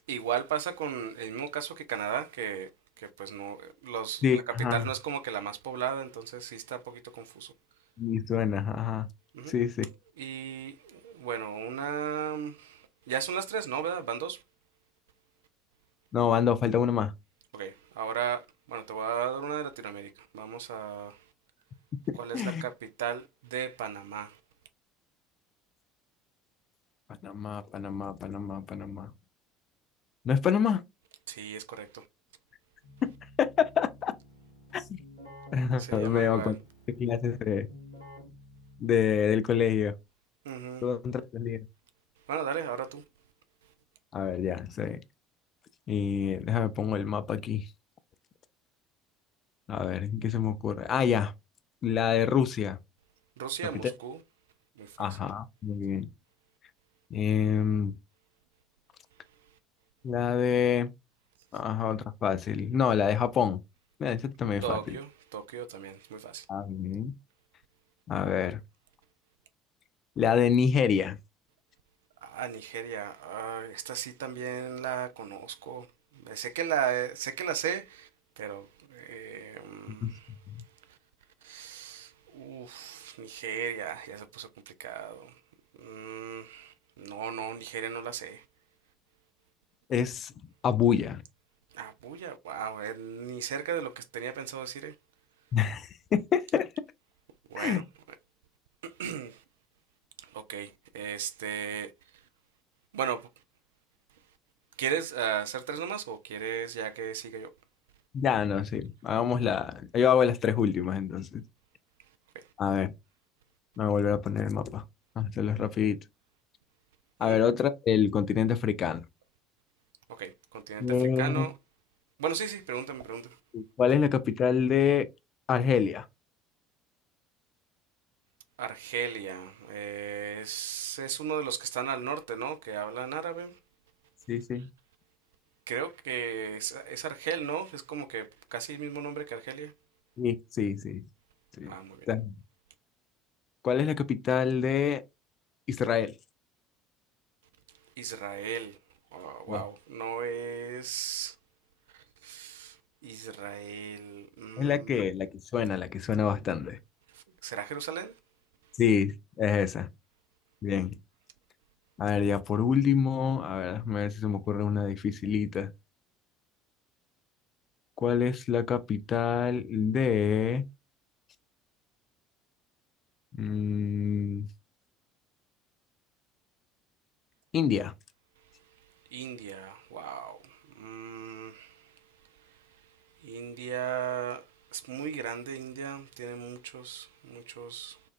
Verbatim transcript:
Igual pasa con el mismo caso que Canadá, que, que pues no, los, la Sí, capital no ajá, es como que la más poblada, entonces sí está un poquito confuso. y suena, ajá. Ujú. Sí, sí. Y bueno, una... Ya son las tres, ¿no? ¿Verdad? ¿Van dos? No, Bando, falta uno más. Ok, ahora, bueno, te voy a dar una de Latinoamérica. Vamos a... ¿Cuál es la capital de Panamá? Panamá, Panamá, Panamá, Panamá. ¿No es Panamá? Sí, es correcto. Se llama Me igual. con clases de, de- del colegio. Ujú. Todo contra el colegio. Bueno, dale, ahora tú. A ver, ya, sé. Y déjame pongo el mapa aquí. A ver, ¿qué se me ocurre? Ah, ya. La de Rusia. Rusia, Capital. Moscú. Muy fácil. Ajá, muy bien. Em, la de... Ajá, otra fácil. No, la de Japón. Mira, esa también es fácil. Tokio. Tokio también, muy fácil. Ah, bien. A ver. La de Nigeria. Ah, Nigeria. Ah, esta sí también la conozco. Eh, Sé que la sé que la sé, pero eh, uf, Nigeria, ya se puso complicado. Mm, no, no, Nigeria no la sé. Es Abuya. Ah, puya, wow, ni cerca de lo que tenía pensado decir. eh. Bueno, ok. Este, bueno, ¿quieres ah, hacer tres nomás o quieres ya que siga yo? Ya, no, sí. Hagamos la... Yo hago las tres últimas, entonces. Ok. A ver, voy a volver a poner el mapa. Vamos a hacerlo rapidito. A ver, Mm, otra, el continente africano. ok, continente Eh, africano. Bueno, sí, sí, pregúntame, pregúntame. ¿Cuál es la capital de Argelia? Argelia. eh, es, es uno de los que están al norte, ¿no? Que hablan árabe. Sí, sí. Creo que es, es Argel, ¿no? Es como que casi el mismo nombre que Argelia. Sí, sí, sí. Sí. Ah, muy bien. Ta- ¿Cuál es la capital de Israel? Israel. Oh, Sí. wow. No es Israel. Es la mm, que, la que suena, la que suena bastante. ¿Será Jerusalén? Sí, es esa. Bien. A ver, ya por último, a ver, déjame ver si se me ocurre una dificilita. ¿Cuál es la capital de... mm, India? India. Wow. Mm, India. Es muy grande India. Tiene muchos, muchos.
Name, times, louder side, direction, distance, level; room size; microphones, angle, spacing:
voice 1, 0.1-2.7 3.0-7.5 9.3-9.6 10.2-14.4 17.5-21.2 22.1-24.4 31.3-32.1 35.8-36.6 40.4-40.9 42.3-43.0 53.4-54.2 54.8-55.2 64.6-66.5 72.2-75.9 76.1-78.1 78.4-80.3 80.9-81.0 81.4-85.4 85.8-88.4 91.7-94.9 97.5-97.8 98.8-99.4 100.2-101.9 102.9-103.3 104.8-107.5 112.3-112.4 117.2-117.4 120.1-121.5 122.2-123.4 128.6-133.6 135.7-139.7 141.7-142.1 148.0-148.8 149.1-151.4 151.9-152.8 153.0-155.0 157.1-158.1 179.1-181.9 183.2-184.4 184.7-188.0, right 8 dB, 70° right, 0.3 m, -36 dB
voice 2, 4.2-4.8 8.0-9.1 9.5-9.9 16.1-17.1 22.1-22.7 27.2-29.1 30.2-30.8 33.0-33.1 33.4-34.1 34.7-35.0 35.5-36.6 37.0-37.7 38.8-39.9 40.8-41.7 44.1-45.0 45.9-47.6 49.7-51.3 51.8-52.8 53.8-53.9 55.0-56.1 57.1-57.9 60.0-60.9 61.5-63.6 64.0-64.8 66.5-67.1 68.1-68.6 70.2-71.2 80.0-80.1 89.9-90.3 90.6-91.2 95.5-96.7 97.6-97.8 108.1-111.4 112.6-112.9 113.8-114.8 115.2-116.0 117.2-119.0 120.8-121.5 123.5-125.1 125.5-126.1 134.3-134.7 140.2-141.0 141.6-141.8 142.1-142.3 143.6-145.0 145.7-146.1 149.5-149.6 154.6-156.8 158.8-159.9 160.6-160.9 162.0-165.7 168.0-170.6 173.4-174.5 177.5-177.9, left 7 dB, 40° left, 0.3 m, -27 dB
Keyboard (musical), 32.8-39.7, left 1 dB, 85° left, 1.2 m, -52 dB
4.2 x 2.3 x 2.3 m
figure-of-eight pair, 60°, 0 cm